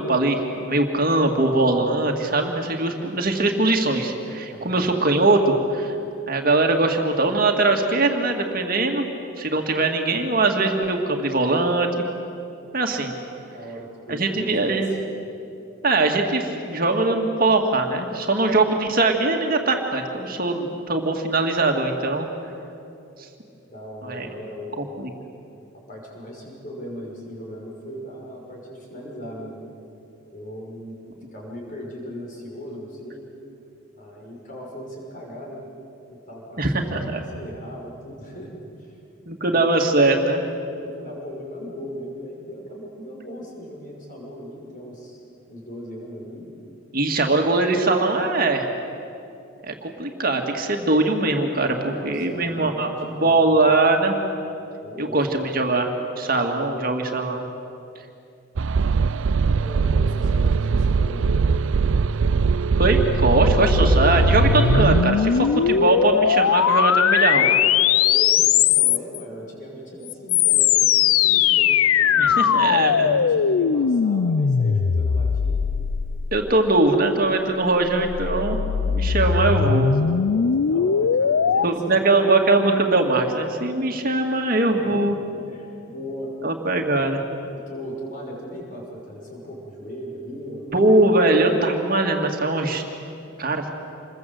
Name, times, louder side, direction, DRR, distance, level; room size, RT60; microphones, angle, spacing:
voice 1, 0.0-5.9 6.3-9.1 9.4-11.9 12.7-13.2 14.1-14.9 15.8-22.3 24.0-24.3 24.8-25.1 36.6-37.2 39.3-40.4 46.9-48.7 49.7-54.2 55.0-57.5 62.8-67.6 72.2-73.2 76.3-78.6 78.8-79.9 81.6-85.2 86.4-87.2 90.7-92.8 93.4-93.7, right 2 dB, 45° right, 3 dB, 2.1 m, -21 dB
voice 2, 4.5-4.9 13.5-15.0 23.7-25.1 25.9-29.6 30.3-33.3 34.0-35.7 36.1-39.0 39.5-39.8 40.2-46.5 51.6-53.6 54.8-55.5 56.3-57.0 59.5-61.5 64.0-64.2 68.0-75.6 80.3-82.0 84.8-85.2 85.5-86.3 87.5-90.7, equal, 40° left, -2 dB, 6.2 m, -38 dB
sound 1, 58.6-65.0, right 5 dB, 70° right, 0.5 m, -21 dB
sound 2, 63.1-69.2 70.1-76.7 77.7-81.7, left 7 dB, 85° left, 0.5 m, -20 dB
27.0 x 22.0 x 7.9 m, 2.7 s
head